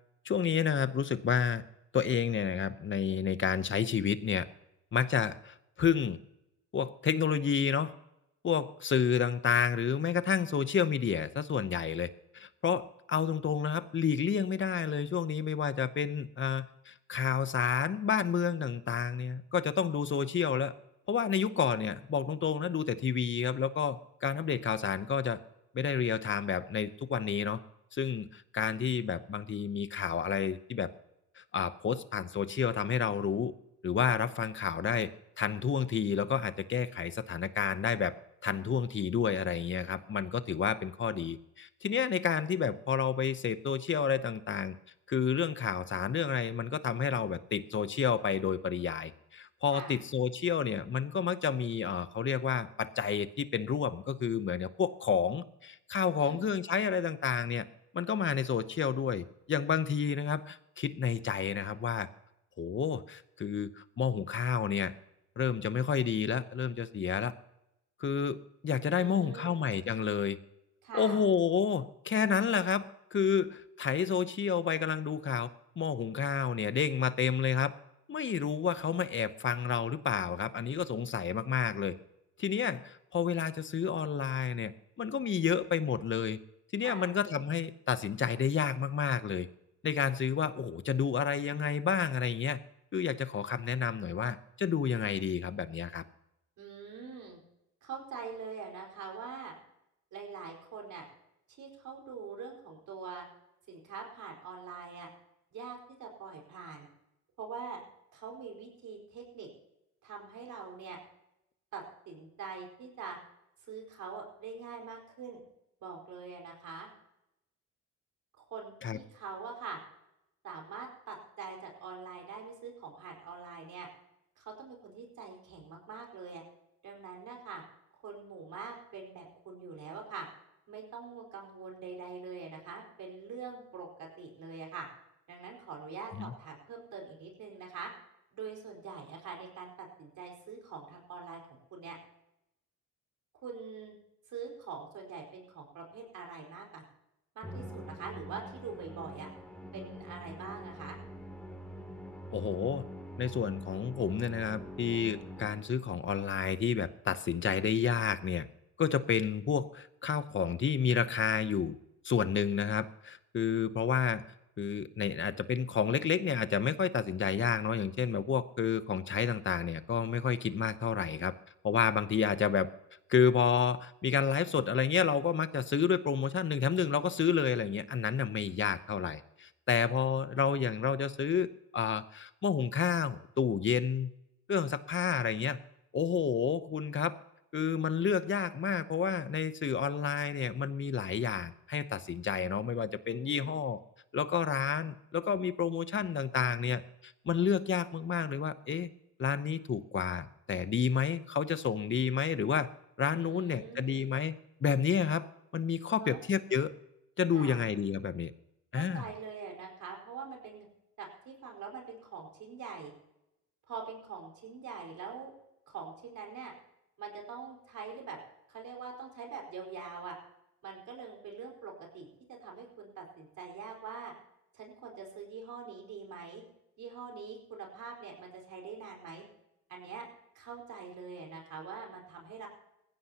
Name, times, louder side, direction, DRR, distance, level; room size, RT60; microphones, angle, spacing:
voice 1, 0.2-1.6 1.9-4.5 4.9-6.2 6.7-7.9 8.4-12.1 12.3-20.7 21.1-25.4 25.7-27.6 27.9-30.9 31.4-33.5 33.8-35.1 35.4-38.1 38.4-44.8 45.1-57.7 57.9-62.1 62.6-64.9 65.4-67.3 68.0-70.4 70.9-75.5 75.8-77.7 78.1-82.0 82.4-84.7 85.0-86.4 86.7-89.5 89.8-92.6 92.9-96.0 118.8-119.0 136.2-136.3 152.3-152.8 153.2-158.5 158.8-161.8 162.0-164.2 164.6-171.3 171.6-172.7 173.1-184.1 184.5-185.6 185.9-187.1 187.5-193.8 194.1-198.9 199.2-202.7 203.0-204.3 204.6-205.3 205.5-206.7 207.2-208.3 208.7-209.0, left 7 dB, 40° left, 14 dB, 0.8 m, -30 dB
voice 2, 56.1-56.4 68.9-69.6 70.8-71.2 86.8-87.2 96.6-97.4 97.8-99.5 100.1-101.0 101.6-103.2 103.7-105.1 105.5-106.9 107.4-107.8 108.1-109.5 110.0-111.0 111.7-113.2 113.7-115.4 115.8-116.9 118.4-119.8 120.4-123.9 124.4-126.4 126.8-127.6 128.0-130.3 130.7-134.9 135.3-137.9 138.3-141.4 141.7-142.0 143.4-143.9 144.3-146.8 147.3-149.3 149.7-151.0 193.1-193.5 203.2-204.1 205.9-206.2 207.3-207.6 208.7-210.7 211.0-212.9 213.7-215.3 215.7-216.5 217.0-218.2 218.5-220.1 220.6-224.1 224.5-226.4 226.8-229.2 229.7-230.0 230.3-232.5, right 5 dB, 75° right, 1 dB, 4.8 m, -44 dB
Musical instrument, 147.4-156.0, equal, 5° left, 2.7 m, -45 dB
19.5 x 15.5 x 2.9 m, 0.86 s
cardioid pair, 90°, 30 cm